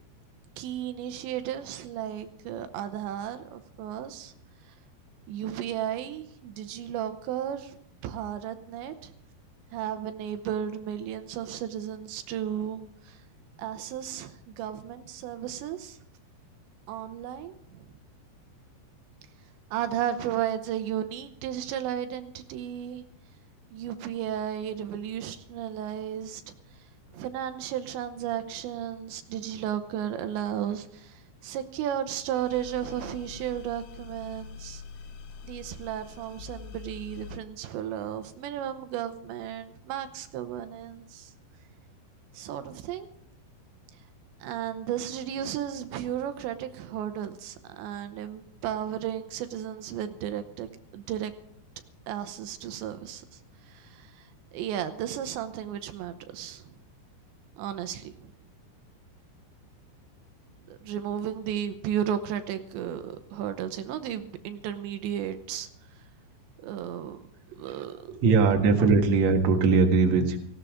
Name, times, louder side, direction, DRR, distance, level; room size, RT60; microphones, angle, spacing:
voice 1, 0.6-4.3 5.3-7.8 8.0-9.1 9.7-13.2 13.6-16.0 16.9-17.9 19.7-23.0 23.7-26.4 27.1-34.8 35.4-41.3 42.3-43.1 44.4-51.3 52.1-53.4 53.7-56.8 57.6-58.3 60.7-65.7 66.6-67.2 67.6-68.0 68.8-68.9, right 10 dB, 80° right, 9 dB, 3.1 m, -34 dB
sound 1, 32.3-37.4, left 7 dB, 75° left, 2.5 m, -45 dB
voice 2, 68.1-70.4, right 4 dB, 50° right, 2 dB, 2.3 m, -21 dB
18.0 x 16.5 x 3.6 m, 0.66 s
omnidirectional pair, 5.2 m